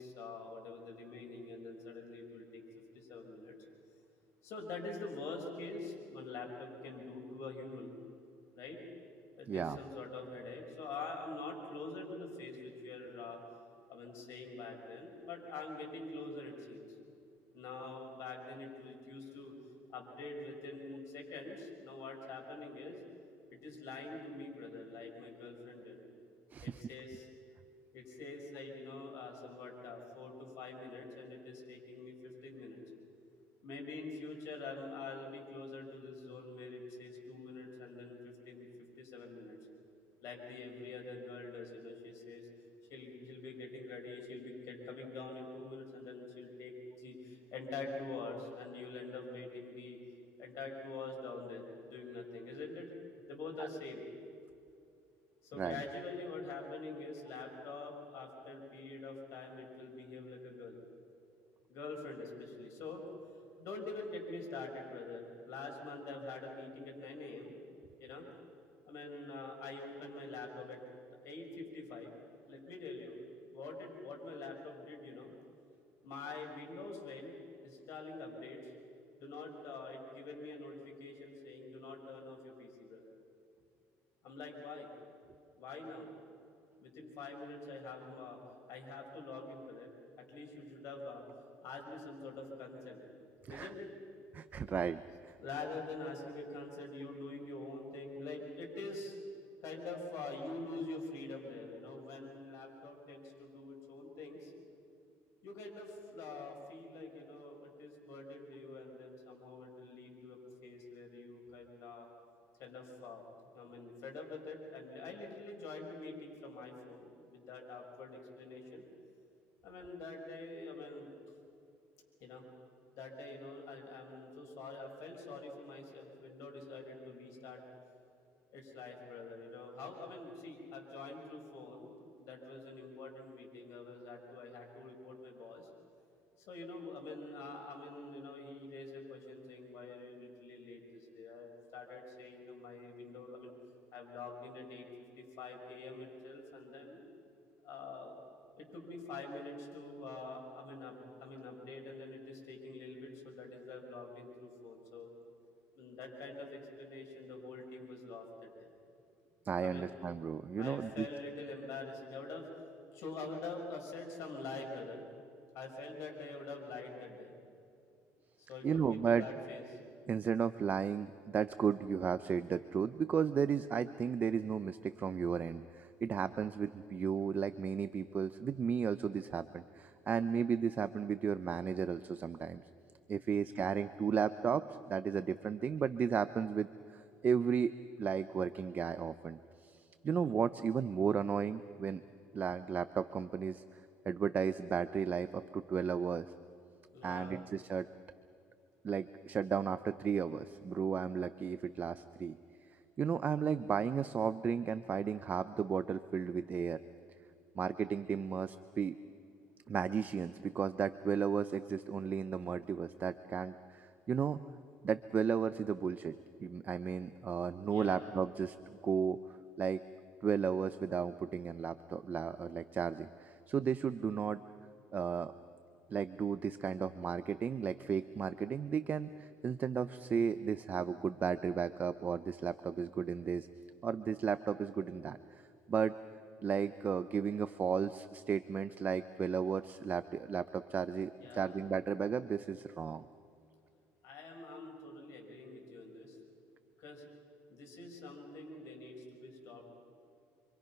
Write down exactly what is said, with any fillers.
uh, whatever the remaining, and then suddenly it will take fifty-seven minutes. So that is the worst case one laptop can do to a human, right? That gives Yeah. some sort of headache. So I am not closer to the phase which we are, uh, I mean, saying back then, but I'm getting closer, it seems. Now back then it, it used to update within seconds. Now what's happening is it is lying to me, brother, like my girlfriend did. It says it says like, you know uh, somewhat uh, four to five minutes, and it is taking me fifteen minutes. Maybe in future I'll, I'll be closer to this zone where it says two minutes and then fifteen, fifty-seven minutes. Like the every other girl does, you know, she says she'll she'll be getting ready, she'll be get, coming down in two minutes, and then she'll take the entire two hours, and you'll end up waiting the entire two hours down there doing nothing, isn't it? They both are same. So Right. gradually what happening is laptop after a period of time it will behave like a girl. Girlfriend especially. So don't even get me started, brother. Last month I've had a meeting at nine a m. You know, I mean, uh, I opened my laptop at eight fifty-five. Let me tell you what it what my laptop did. You know, my Windows went installing updates. Do not uh, it given me a notification saying do not turn off your P C, brother. I'm like, why? Why now? Within five minutes, I have uh, I have to log in for that. At least you should have uh, asked me some sort of consent, isn't it? Right. Rather than asking a consent, you doing your own thing. Like it is kind of uh, you lose your freedom there. You know, when laptop tends to do its own things, you kind of uh, feel like you know it is burden to you, and then somehow it will lead to a phase where you kind of kind of uh, I mean fed up with it. And I literally joined the meeting from my phone with that awkward explanation. I mean that day, I mean you know that day, you know I, I'm so sorry. I felt sorry for myself. Windows decided to restart its life, brother. You know how? I mean, see, I've joined through phone. That was an important meeting. I was had to. I had to report my boss. So you know, I mean, uh, I mean, you know, he raised a question saying, "Why are you literally late this day?" I started saying, you know, my window. I mean, I've logged in at eight fifty-five a m itself, and then uh, it took me five minutes to. Uh, I mean, up, I mean, update, and then it is taking a little bit. So that is why I've logged in through phone. So mm, that kind of explanation, the whole team was lost that day. I I understand, mean, bro. You I know, this, felt a little embarrassing. I would have, so I would have uh, said some lie, brother. I felt that I would have lied that day. So it you put know, me through but that phase. instead of lying, that's good you have said the truth, because there is, I think there is no mistake from your end. It happens with you, like many people's. With me also, this happened. And maybe this happened with your manager also sometimes. If he is carrying two laptops, that is a different thing, but this happens with every like working guy often. You know what's even more annoying? When la- laptop companies advertise battery life up to twelve hours, and it Yeah. just shut like shut down after three hours. Bro, I'm lucky if it lasts three. You know, I'm like buying a soft drink and finding half the bottle filled with air. Marketing team must be magicians, because that twelve hours exist only in the multiverse. That can't, you know, that twelve hours is a bullshit. You- I mean, uh, no Yeah. laptop just go like twelve hours without putting in laptop la- uh, like charging. So they should do not uh, like do this kind of marketing, like fake marketing. They can, instead of say this have a good battery backup, or this laptop is good in this, or this laptop is good in that, but like uh, giving a false statements like twelve hours lap- laptop charging charging Yeah. battery backup, this is wrong. I am I'm totally agreeing with you on this because this is something that needs to be stopped.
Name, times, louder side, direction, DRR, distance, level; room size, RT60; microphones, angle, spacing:
voice 1, 0.0-2.6 2.9-3.5 4.4-7.9 8.5-8.8 9.4-13.4 13.9-17.0 17.5-19.5 19.9-23.0 23.5-26.0 26.6-27.3 27.9-32.8 33.6-38.7 39.0-39.6 40.2-42.5 42.9-50.0 50.4-52.9 53.3-54.0 55.5-60.8 61.7-63.0 63.6-67.5 68.0-68.3 68.9-70.8 71.2-72.1 72.5-73.2 73.5-75.3 76.0-77.3 77.6-78.7 79.2-83.1 84.2-84.9 85.5-86.1 86.8-88.4 88.7-89.9 90.2-91.2 91.6-93.0 93.5-93.9 95.4-99.2 99.6-104.5 105.4-112.1 112.6-113.2 113.5-118.8 119.6-121.1 122.2-122.4 122.9-127.6 128.5-131.9 132.2-135.7 136.5-143.5 143.9-144.9 145.2-147.0 147.6-148.1 148.6-155.1 155.8-158.7 159.6-159.9 160.6-162.5 162.9-165.0 165.5-167.3 168.4-169.8 176.1-176.2 183.2-183.4 190.1-190.3 196.9-197.4 217.7-218.1 241.2-241.6 244.0-246.2 246.8-247.0 247.5-249.6, left 3 dB, 65° left, 1 dB, 5.8 m, -46 dB
voice 2, 26.5-26.8 53.6-53.7 55.6-55.8 93.5-93.7 94.3-95.3 159.4-161.1 168.6-169.3 170.1-182.6 183.1-186.7 186.9-192.0 192.3-193.8 194.1-196.3 197.0-197.9 198.8-202.4 203.0-206.8 207.6-209.0 209.7-214.4 214.8-216.1 216.4-219.2 219.6-219.8 220.2-224.4 224.9-225.3 225.9-233.5 233.8-235.2 235.7-235.9 236.4-243.0, right 7 dB, 35° right, 13 dB, 0.6 m, -34 dB
28.0 x 25.0 x 5.9 m, 2.6 s
cardioid pair, 125°, 5 cm